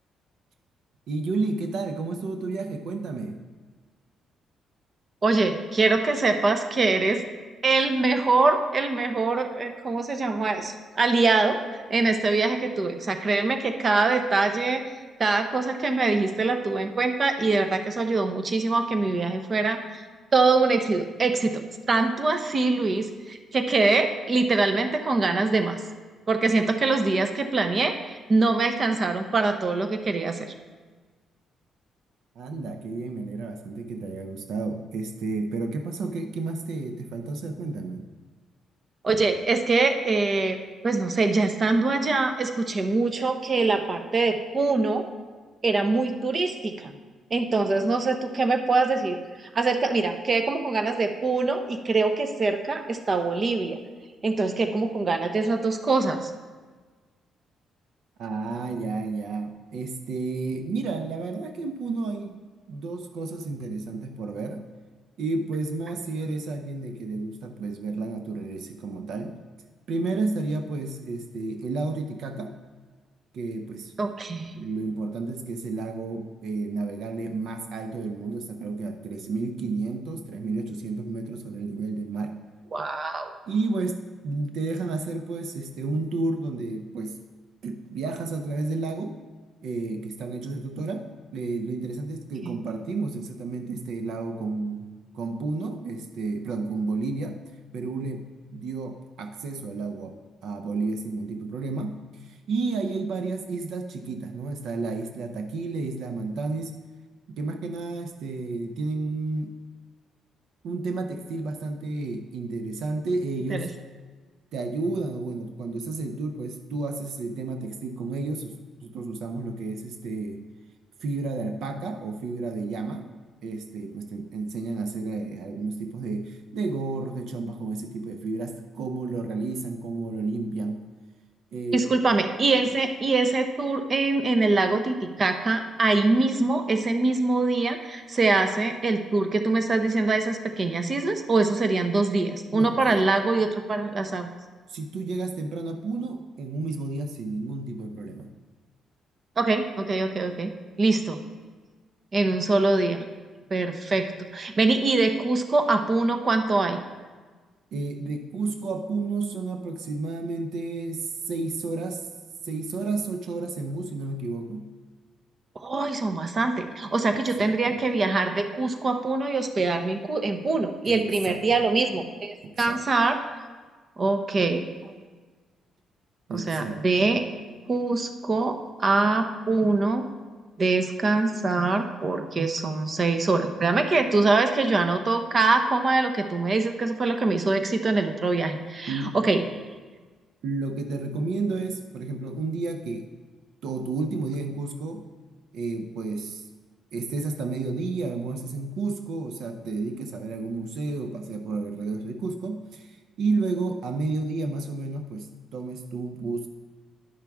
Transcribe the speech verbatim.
Y Julie, ¿qué tal? ¿Cómo estuvo tu viaje? Cuéntame. Oye, quiero que sepas que eres el mejor, el mejor, eh, ¿cómo se llama eso? Aliado en este viaje que tuve. O sea, créeme que cada detalle, cada cosa que me dijiste la tuve en cuenta y de verdad que eso ayudó muchísimo a que mi viaje fuera todo un éxito. Éxito. Tanto así, Luis, que quedé literalmente con ganas de más, porque siento que los días que planeé no me alcanzaron para todo lo que quería hacer. Anda, qué bien, me alegra bastante que te haya gustado. Este, pero ¿qué pasó? ¿Qué, qué más te, te faltó hacer? Cuéntame. Oye, es que, eh, pues no sé, ya estando allá, escuché mucho que la parte de Puno era muy turística. Entonces, no sé tú qué me puedas decir acerca, mira, quedé como con ganas de Puno y creo que cerca está Bolivia. Entonces, quedé como con ganas de esas dos cosas. Ah, ya, ya. Este, mira, la verdad que en Puno hay dos cosas interesantes por ver. Y pues más si eres alguien de que le gusta pues ver la naturaleza como tal. Primero estaría pues este, el lago Titicaca, que pues Ok. lo importante es que es el lago eh, navegable más alto del mundo, está creo que a tres tres mil quinientos tres mil ochocientos metros sobre el nivel del mar. Wow. Y pues te dejan hacer pues este, un tour donde pues viajas a través del lago, eh, que están hechos de tutora. Eh, lo interesante es que compartimos exactamente este lago con, con Puno, este, perdón, con Bolivia. Perú le dio acceso al agua a Bolivia sin ningún tipo de problema. Y ahí hay varias islas chiquitas, ¿no? Está la isla Taquile, isla Mantanes, que más que nada este, tienen un tema textil bastante interesante. Ellos Interesante. te ayudan, o bueno, cuando estás en tour, pues tú haces el tema textil con ellos. Nosotros usamos lo que es este, fibra de alpaca o fibra de llama. Este, pues te enseñan a hacer eh, algunos tipos de, de gorros, de chompas con ese tipo de fibras, cómo lo realizan, cómo lo limpian. Eh, Discúlpame, ¿y ese, y ese tour en, en el lago Titicaca, ahí mismo, ese mismo día, se hace el tour que tú me estás diciendo a esas pequeñas islas? ¿O eso serían dos días? Uno no, para el lago y otro para las aguas. si tú llegas temprano a Puno, en un mismo día sin ningún tipo de problema. Ok, ok, ok, ok. Listo. En un solo día. Perfecto. Vení, ¿y de Cusco a Puno cuánto hay? Eh, de Cusco a Puno son aproximadamente seis horas, seis horas, ocho horas en bus, si no me equivoco. ¡Ay, son bastante! O sea que yo tendría que viajar de Cusco a Puno y hospedarme en, Cu- en Puno. Y el primer día lo Exacto, mismo, exacto, descansar. Ok. O sea, exacto. de Cusco a Puno, descansar porque son seis horas. Créame que tú sabes que yo anoto cada coma de lo que tú me dices, que eso fue lo que me hizo éxito en el otro viaje. Ok, Lo que te recomiendo es, por ejemplo, un día que, todo tu último día en Cusco, eh, pues estés hasta mediodía, almuerces en Cusco, o sea, te dediques a ver algún museo, pasear por alrededor de Cusco, y luego a mediodía más o menos, pues tomes tu bus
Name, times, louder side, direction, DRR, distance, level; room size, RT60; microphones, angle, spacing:
voice 1, 1.1-3.4 32.4-38.1 58.2-62.4 62.7-64.7 65.2-69.4 69.9-72.6 73.3-73.9 74.6-82.4 83.5-87.2 87.6-89.2 89.6-97.4 97.7-106.7 107.3-109.6 110.6-113.8 114.5-120.5 121.0-123.1 123.4-130.9 131.5-131.9 142.5-143.0 144.7-148.3 157.7-162.1 162.4-164.7 167.4-167.9 170.8-171.4 172.4-172.8 176.3-177.2 188.9-189.2 190.4-193.1 193.6-195.1 195.5-196.5 196.9-206.5, right 3 dB, 75° right, 6 dB, 0.6 m, -31 dB
voice 2, 5.2-7.2 7.6-11.6 11.9-14.8 15.2-19.8 20.3-25.8 26.3-30.4 39.0-45.0 45.6-46.9 47.3-49.2 49.5-53.8 54.2-56.3 74.0-74.5 82.7-83.3 92.4-92.6 113.5-113.7 131.7-144.3 149.4-150.5 150.8-151.2 152.1-153.1 153.5-156.8 165.6-173.2 174.0-174.9 176.3-177.2 177.7-180.1 180.6-189.4, right 3 dB, 40° right, 7 dB, 0.8 m, -24 dB
11.0 x 5.8 x 3.5 m, 1.4 s
cardioid pair, 90°, 0 cm